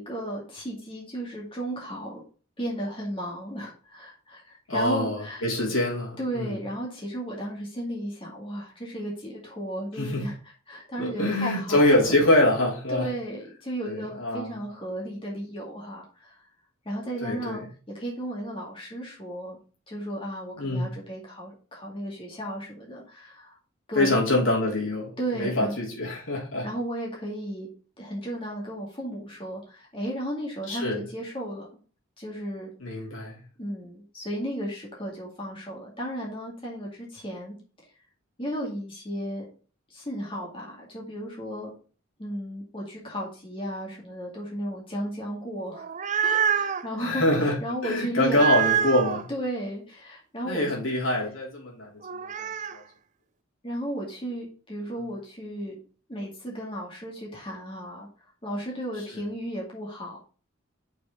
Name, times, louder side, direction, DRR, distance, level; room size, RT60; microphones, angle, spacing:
voice 1, 0.0-2.2 2.6-5.4 6.2-10.4 10.7-12.1 12.9-16.4 16.9-17.6 17.9-19.6 19.9-23.6 23.9-24.1 25.2-25.7 26.6-27.7 28.0-31.7 32.2-32.7 33.6-37.6 38.4-39.5 39.9-41.7 42.2-45.8 46.2-48.4 49.3-50.7 53.6-55.7 56.1-58.1 58.4-60.2, equal, 25° left, -3 dB, 2.3 m, -34 dB
voice 2, 4.7-6.6 10.0-10.2 11.0-13.1 13.8-14.5 17.2-17.6 20.6-20.9 23.9-26.7 30.7-31.0 32.8-33.4 47.0-47.5 47.8-49.3 50.4-52.3 52.7-52.8 59.1-59.2, left 1 dB, 80° left, -2 dB, 3.4 m, -25 dB
sound 1, 45.7-46.9 48.3-49.2 52.0-52.8, right 8 dB, 35° right, 0.5 m, -26 dB
6.1 x 4.9 x 5.2 m, 0.38 s
head